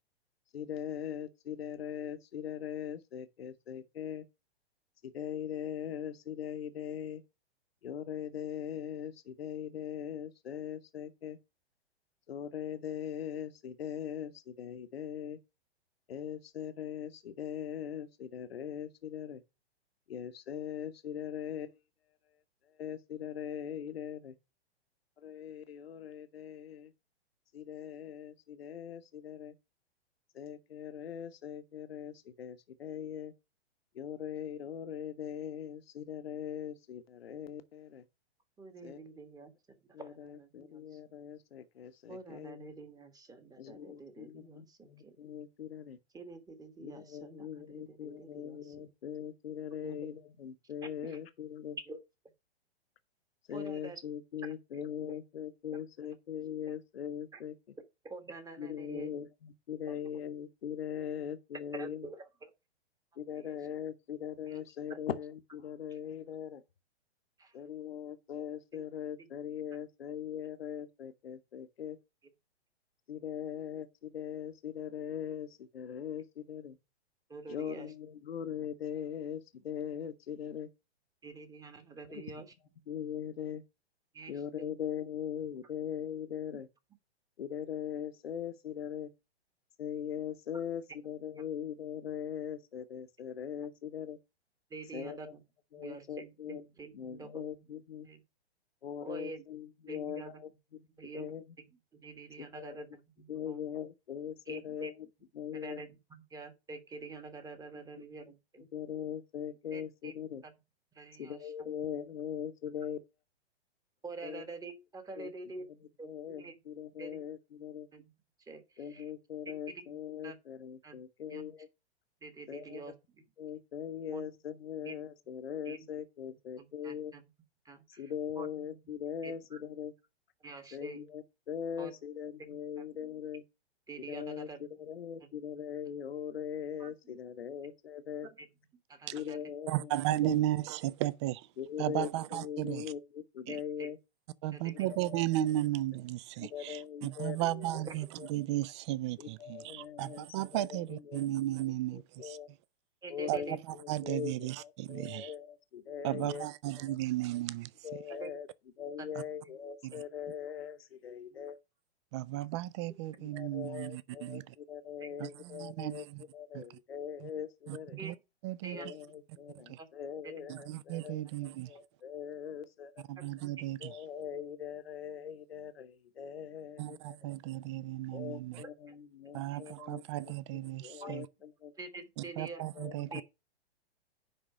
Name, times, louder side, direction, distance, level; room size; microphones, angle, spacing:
voice 1, 0.5-4.2 5.0-7.2 7.8-11.4 12.3-15.4 16.1-19.4 20.1-21.7 22.8-24.3 25.2-26.9 27.5-29.5 30.3-33.3 33.9-38.0 38.8-39.0 39.9-42.7 43.6-46.0 46.8-51.8 53.5-57.5 58.6-62.1 63.2-66.6 67.5-72.0 73.1-76.8 77.5-80.7 82.1-82.2 82.9-83.6 84.3-86.7 87.4-89.1 89.8-94.2 94.9-95.3 95.7-96.6 96.9-98.1 98.8-100.5 101.1-101.4 102.4-102.8 103.3-104.9 105.3-105.8 108.7-110.4 111.2-113.0 114.2-114.4 115.2-115.3 116.0-117.9 118.8-121.7 122.5-122.8 123.4-127.1 128.0-129.9 130.7-133.4 134.1-138.3 139.1-140.7 141.6-144.0 144.8-145.2 146.4-147.8 148.2-148.3 149.2-151.2 151.9-152.5 153.1-156.5 156.9-157.0 157.8-158.5 158.8-161.6 163.2-166.1 166.3-168.0 168.7-173.0 173.8-177.3 178.1-180.3 180.8-181.7 182.8-183.2, left 9 dB, 65° left, 1.0 m, -41 dB
voice 2, 38.6-41.0 42.1-45.1 46.1-48.9 49.8-50.1 51.0-51.2 51.9-52.0 53.5-54.0 54.4-55.2 56.7-56.8 57.3-57.4 58.0-59.1 59.9-60.0 61.7-62.5 63.4-63.6 64.5-64.6 64.9-65.0 65.9-66.0 67.4-67.6 68.7-68.8 69.2-69.3 77.3-77.9 81.2-82.5 84.1-84.7 90.5-90.6 91.3-91.4 94.7-95.4 95.7-97.4 98.0-98.2 99.0-99.4 99.8-100.3 100.9-101.3 101.9-103.6 104.5-104.9 105.5-108.7 109.7-110.1 110.4-110.5 110.9-111.7 114.0-115.7 116.0-116.1 116.4-116.6 117.0-117.2 117.9-118.1 118.4-119.1 119.4-119.8 120.2-120.4 120.8-121.0 121.3-121.5 122.2-123.2 124.1-124.3 124.8-125.0 125.6-125.9 126.6-127.2 127.6-128.5 129.2-129.6 130.4-131.0 131.8-131.9 132.4-133.1 133.9-134.6 136.8-137.2 138.2-138.5 138.9-139.4 143.5-143.9 144.5-144.9 147.9-148.0 153.0-153.6 156.1-156.2 158.1-158.3 159.0-159.1 161.3-161.4 165.0-165.1 168.0-168.2 168.6-168.9 169.8-169.9 170.2-170.4 173.2-173.3 173.6-173.7 178.9-179.0 181.0-181.2 181.7-182.7 183.1-183.2, right 3 dB, 10° right, 1.3 m, -47 dB
voice 3, 139.7-141.5 141.8-142.9 143.5-143.6 144.4-152.4 153.3-155.3 156.0-157.7 159.8-160.0 162.1-164.5 165.2-166.2 166.5-166.6 167.2-167.3 167.7-167.8 168.0-168.1 168.4-168.8 169.7-169.8 170.5-171.7 173.1-173.9 176.8-178.6 179.3-181.3 182.4-183.2, right 14 dB, 30° right, 0.4 m, -35 dB
10.0 x 3.9 x 6.3 m
figure-of-eight pair, 115°, 32 cm